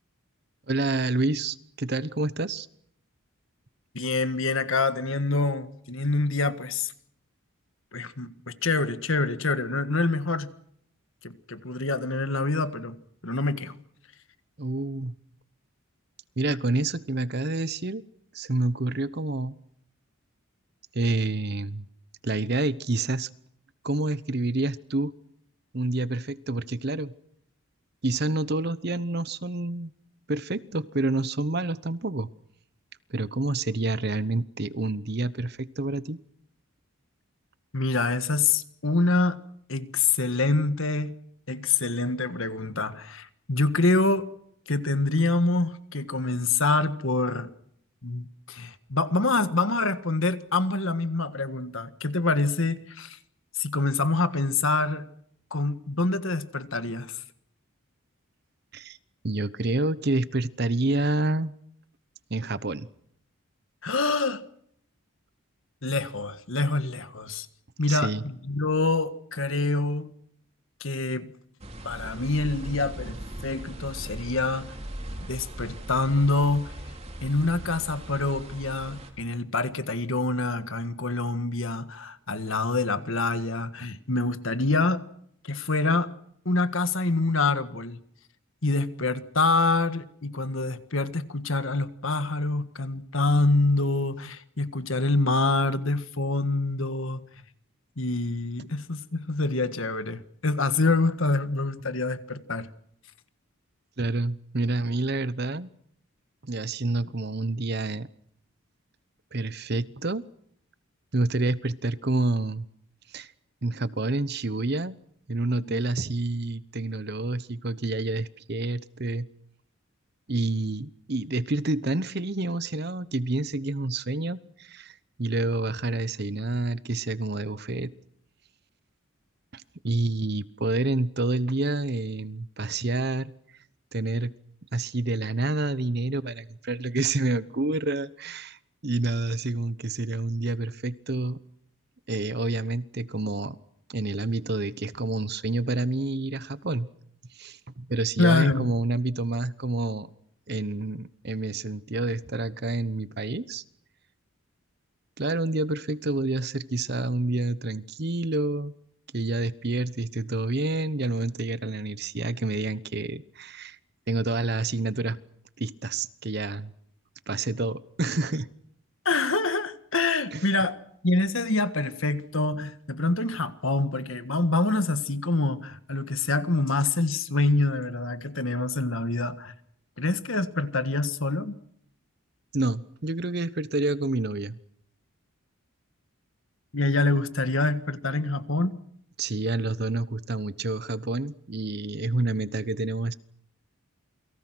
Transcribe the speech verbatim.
Hola Luis, ¿qué tal? ¿Cómo estás? Bien, bien acá teniendo, teniendo un día pues, pues, pues chévere, chévere, chévere. No, no el mejor que, que podría tener en la vida, pero, pero no me quejo. Uh, Mira, con eso que me acabas de decir, se me ocurrió como eh, la idea de quizás cómo describirías tú un día perfecto, porque claro, quizás no todos los días no son perfectos, pero no son malos tampoco. Pero ¿cómo sería realmente un día perfecto para ti? Mira, esa es una excelente, excelente pregunta. Yo creo que tendríamos que comenzar por... Va- vamos a, vamos a responder ambos la misma pregunta. ¿Qué te parece si comenzamos a pensar con dónde te despertarías? Yo creo que despertaría en Japón. Lejos, lejos, lejos. Mira, Sí. yo creo que para mí el día perfecto sería despertando en una casa propia, en el Parque Tayrona, acá en Colombia, al lado de la playa. Me gustaría que fuera una casa en un árbol y despertar y cuando despierte escuchar a los pájaros cantando y escuchar el mar de fondo y eso, eso sería chévere. Es- así me gusta, me gustaría despertar. Claro, mira, a mí la verdad, ya siendo como un día perfecto, me gustaría despertar como en Japón, en Shibuya, en un hotel así tecnológico, que ya yo despierte y, y despierte tan feliz y emocionado que piense que es un sueño y luego bajar a desayunar, que sea como de buffet y poder en todo el día eh, pasear, tener así de la nada dinero para comprar lo que se me ocurra. Y nada, así como que sería un día perfecto, eh, obviamente como en el ámbito de que es como un sueño para mí ir a Japón, pero si ya es como Claro. un ámbito más como en, en el sentido de estar acá en mi país, claro, un día perfecto podría ser quizá un día tranquilo, que ya despierte y esté todo bien, y al momento de llegar a la universidad que me digan que tengo todas las asignaturas listas, que ya pasé todo. Mira, y en ese día perfecto, de pronto en Japón, porque va- vámonos así como a lo que sea como más el sueño de verdad que tenemos en la vida. ¿Crees que despertarías solo? No, yo creo que despertaría con mi novia. ¿Y a ella le gustaría despertar en Japón? Sí, a los dos nos gusta mucho Japón y es una meta que tenemos.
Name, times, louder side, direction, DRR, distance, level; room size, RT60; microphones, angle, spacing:
voice 1, 0.7-2.7 14.6-15.1 16.4-18.0 18.3-19.5 20.9-21.9 22.2-23.3 23.8-25.1 25.7-27.1 28.0-29.9 30.3-32.3 33.1-36.2 58.7-59.0 59.2-61.5 62.3-62.9 67.9-68.2 104.0-105.7 106.4-108.1 109.3-110.2 111.1-112.6 113.1-113.3 113.6-115.0 115.3-119.3 120.3-127.9 129.5-133.3 133.9-134.3 134.7-141.4 142.1-143.6 143.9-146.9 147.3-150.1 150.5-153.6 155.2-158.7 159.1-163.8 164.1-165.2 165.6-166.7 167.3-168.5 170.3-170.5 182.5-184.6 189.2-193.1, right 2 dB, 50° right, 16 dB, 1.0 m, -28 dB
voice 2, 3.9-6.9 7.9-10.5 11.2-13.0 13.2-13.8 37.7-39.4 39.7-41.1 41.5-44.3 44.7-47.5 48.0-53.2 53.5-55.1 55.5-57.1 63.8-64.4 65.8-67.5 67.8-70.1 70.8-71.3 71.8-73.2 73.4-74.7 75.3-76.7 77.2-85.0 85.4-86.1 86.4-88.0 88.6-97.2 98.0-102.7 115.6-115.8 148.2-148.7 169.0-170.8 171.0-179.5 180.0-181.6 186.7-188.8, left 3 dB, 70° left, 11 dB, 1.6 m, -26 dB
sound 1, 71.6-79.1, right 1 dB, 30° right, 3.4 m, -39 dB
29.0 x 22.5 x 6.3 m, 0.68 s
head